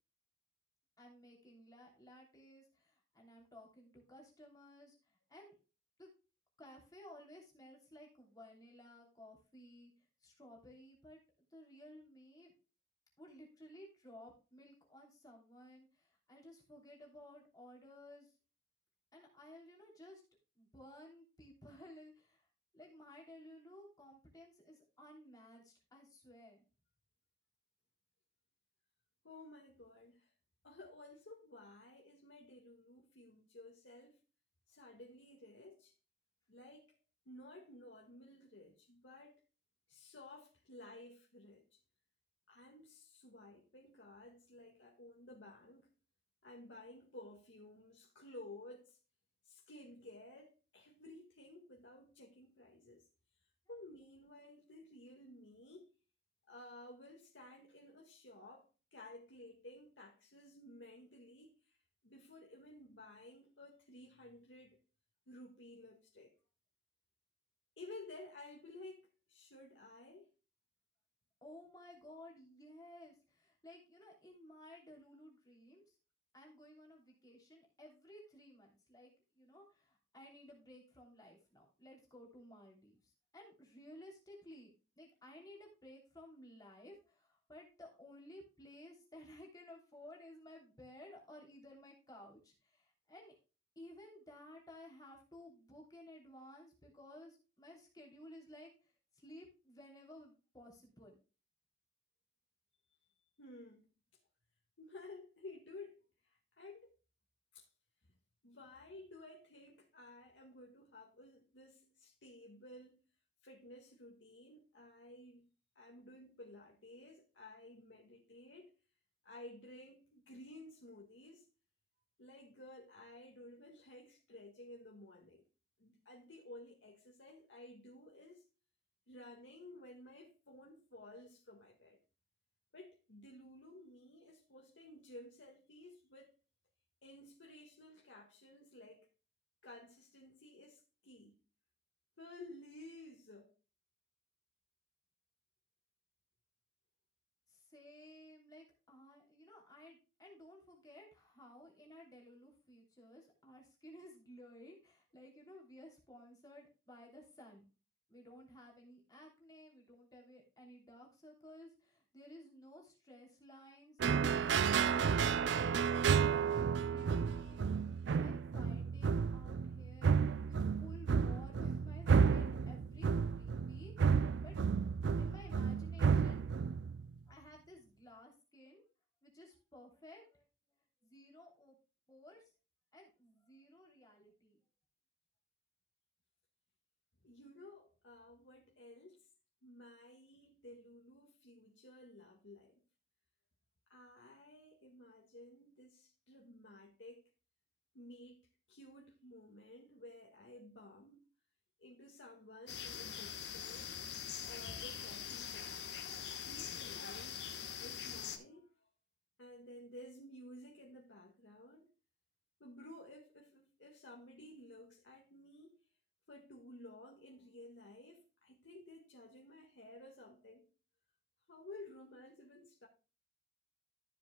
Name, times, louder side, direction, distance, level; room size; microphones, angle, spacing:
voice 1, 1.0-5.5 6.0-6.1 6.6-9.9 10.2-11.2 11.5-12.5 13.2-18.3 19.1-20.2 20.5-22.5 22.7-26.6 71.4-75.9 76.3-84.7 84.9-93.3 93.7-101.2 147.5-157.6 158.1-165.5 165.9-167.6 168.0-170.2 170.5-174.6 175.2-176.4 177.3-178.8 179.2-180.4 181.0-181.8 182.1-182.5 182.9-184.6, left 1 dB, 20° left, 3.1 m, -57 dB
voice 2, 29.2-30.3 30.6-34.2 34.7-35.9 36.5-36.9 37.3-39.4 39.9-41.8 42.5-45.9 46.4-49.0 49.4-53.1 53.7-55.9 56.5-61.8 62.0-64.8 65.3-66.3 67.8-70.3 103.4-103.9 104.8-107.0 107.5-107.7 108.4-113.0 113.4-115.5 115.8-118.7 119.2-121.5 122.2-125.5 125.8-128.4 129.1-132.0 132.7-136.4 137.0-139.1 139.6-141.4 142.2-143.5 187.2-189.3 189.6-192.8 193.9-197.2 197.9-198.4 198.7-201.2 201.8-204.0 204.4-205.8 206.4-208.9 209.4-211.9 212.6-215.8 216.3-220.7 221.5-222.9, left 1 dB, 90° left, 1.8 m, -55 dB
sound 1, 164.0-177.1, right 6 dB, 75° right, 0.4 m, -32 dB
sound 2, 202.7-208.4, left 8 dB, 70° left, 1.3 m, -43 dB
13.5 x 7.4 x 2.2 m
head